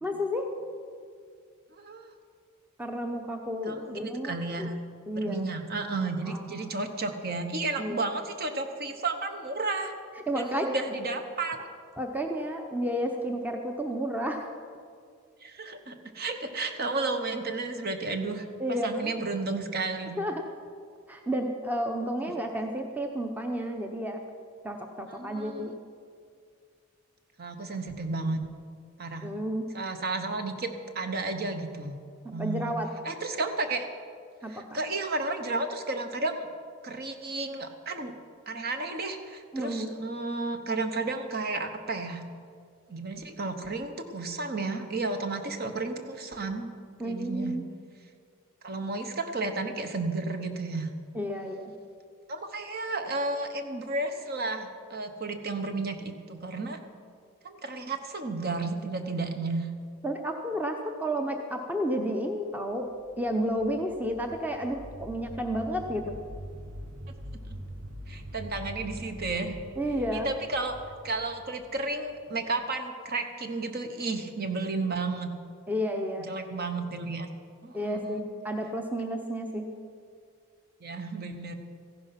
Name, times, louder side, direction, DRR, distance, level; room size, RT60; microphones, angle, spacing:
voice 1, 0.0-0.5 2.8-4.7 5.1-5.5 6.3-6.7 7.8-8.1 10.3-10.8 12.0-14.5 18.6-19.1 20.2-20.4 21.1-24.2 24.6-25.7 29.2-29.7 32.2-32.9 34.4-34.6 39.5-39.9 47.0-47.6 51.1-51.7 60.0-62.9 63.2-66.1 69.8-70.3 75.7-76.3 77.7-79.7, equal, 10° right, 4 dB, 0.8 m, -31 dB
voice 2, 1.8-2.1 3.6-4.7 5.1-9.9 10.3-11.7 15.4-20.2 22.2-22.3 25.2-25.7 27.4-28.4 29.0-29.3 29.7-32.0 32.3-32.8 33.0-33.9 34.5-36.5 36.8-38.1 38.5-42.2 42.9-46.7 47.0-47.6 48.6-50.9 52.3-56.8 57.4-59.7 68.1-69.6 70.1-70.8 71.0-75.3 76.2-77.3 77.6-78.3 80.8-81.5, right 3 dB, 45° right, 7 dB, 1.0 m, -32 dB
sound 1, 62.9-72.7, equal, 70° right, 1.4 m, -44 dB
15.0 x 11.0 x 5.9 m, 2.2 s
head